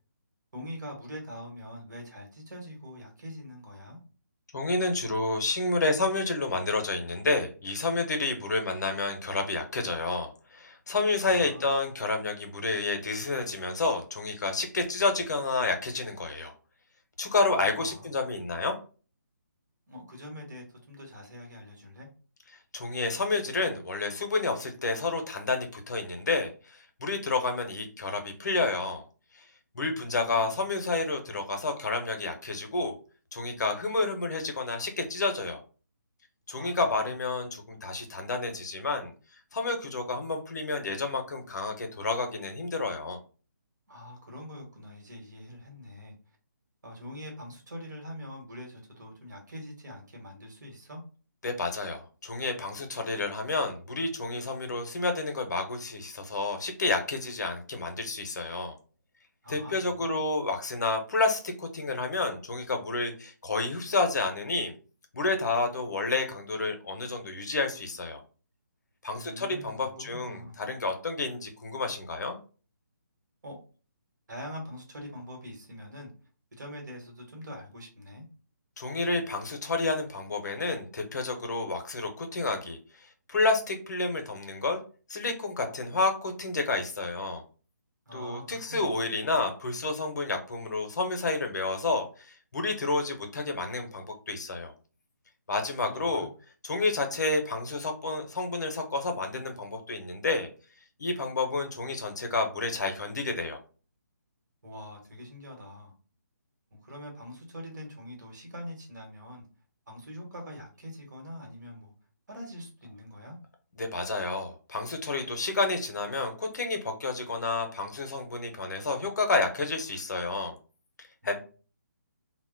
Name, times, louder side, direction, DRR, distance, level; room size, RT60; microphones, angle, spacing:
voice 1, 0.5-4.0 11.2-11.9 17.5-18.1 19.9-22.1 29.9-30.6 36.5-37.1 43.9-46.1 46.8-51.0 59.4-60.2 69.1-70.6 73.4-73.6 74.3-76.1 76.5-78.2 88.1-89.1 95.8-96.3 104.6-105.9 106.7-109.4 109.9-111.9 112.3-113.4 121.2-121.4, left 1 dB, 65° right, 1 dB, 1.2 m, -43 dB
voice 2, 4.5-16.5 17.2-18.8 22.7-29.0 29.3-29.4 29.7-33.0 33.3-35.6 36.5-39.1 39.5-43.2 51.4-58.7 59.5-64.7 65.1-68.2 69.0-72.4 78.8-84.8 85.1-87.4 88.1-94.7 95.5-96.3 96.6-100.5 101.0-103.6 113.8-120.5 121.2-121.4, left 3 dB, 65° left, 5 dB, 0.7 m, -30 dB
2.1 x 2.0 x 3.7 m, 0.37 s
figure-of-eight pair, 150°, 10 cm